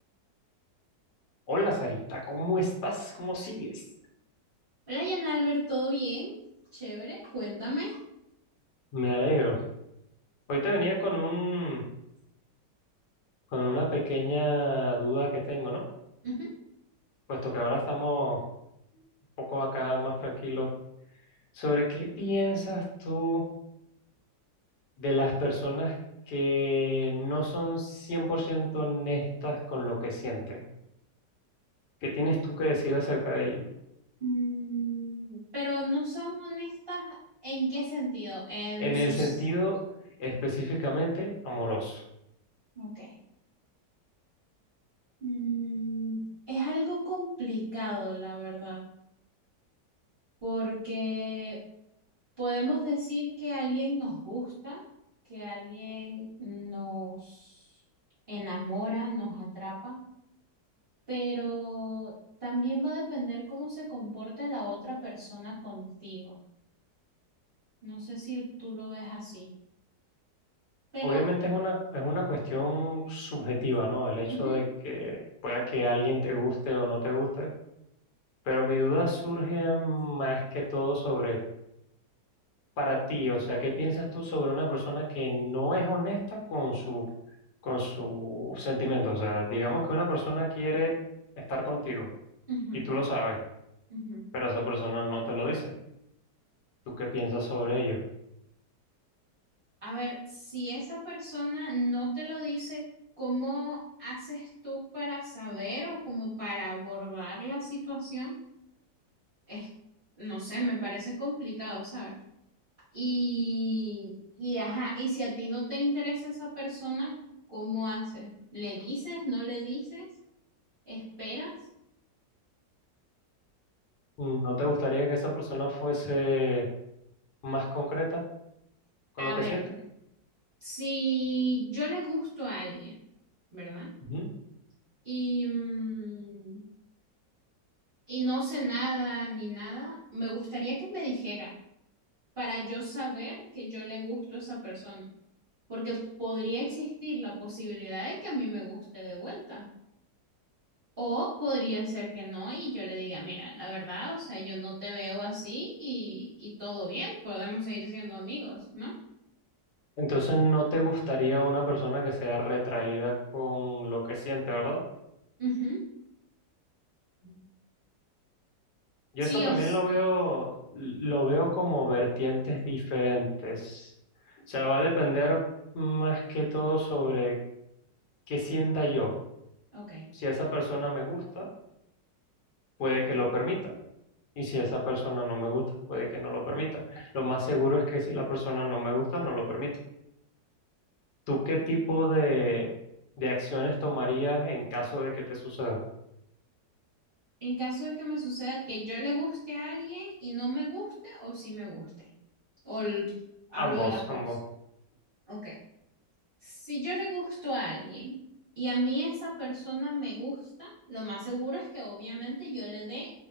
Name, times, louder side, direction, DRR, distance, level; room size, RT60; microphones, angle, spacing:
voice 1, 1.5-3.8 8.9-9.6 10.5-11.8 13.5-15.8 17.3-18.4 19.5-20.7 21.5-23.4 25.0-25.9 26.3-30.6 32.0-33.6 38.8-39.8 40.2-42.0 71.0-75.2 75.4-77.5 78.4-81.4 82.8-87.0 87.6-90.9 91.5-92.1 92.9-93.4 94.3-95.7 97.0-98.0 124.2-126.6 127.4-128.2 129.2-129.6 134.0-134.3 160.0-164.8 167.2-167.4 169.1-173.9 174.5-175.4 175.7-177.3 178.3-179.1 180.1-181.4 182.8-183.7 184.4-189.7 191.3-192.7 193.2-195.8 203.6-204.4, equal, 75° left, -2 dB, 1.2 m, -29 dB
voice 2, 4.9-6.4 6.7-8.0 16.2-16.5 34.2-37.1 37.4-39.3 42.7-43.2 45.2-46.2 46.5-48.8 50.4-51.6 52.4-54.8 55.3-57.7 58.3-60.0 61.1-62.1 62.4-66.4 67.8-69.5 70.9-71.2 74.3-74.6 92.5-92.8 93.9-94.2 99.8-102.8 103.2-108.3 109.5-109.7 110.2-112.1 112.9-114.1 114.4-117.1 117.5-120.1 120.9-121.5 129.2-129.6 130.6-133.0 133.5-133.9 135.0-136.6 138.1-141.5 142.4-145.1 145.7-149.6 151.0-158.9 165.4-165.8 169.2-169.7 179.7-180.1 197.4-202.1 202.6-203.1 203.5-204.2 205.3-205.6 206.4-208.2 208.6-213.1, right 1 dB, 40° right, -10 dB, 1.0 m, -34 dB
2.8 x 2.1 x 2.4 m, 0.80 s
omnidirectional pair, 1.9 m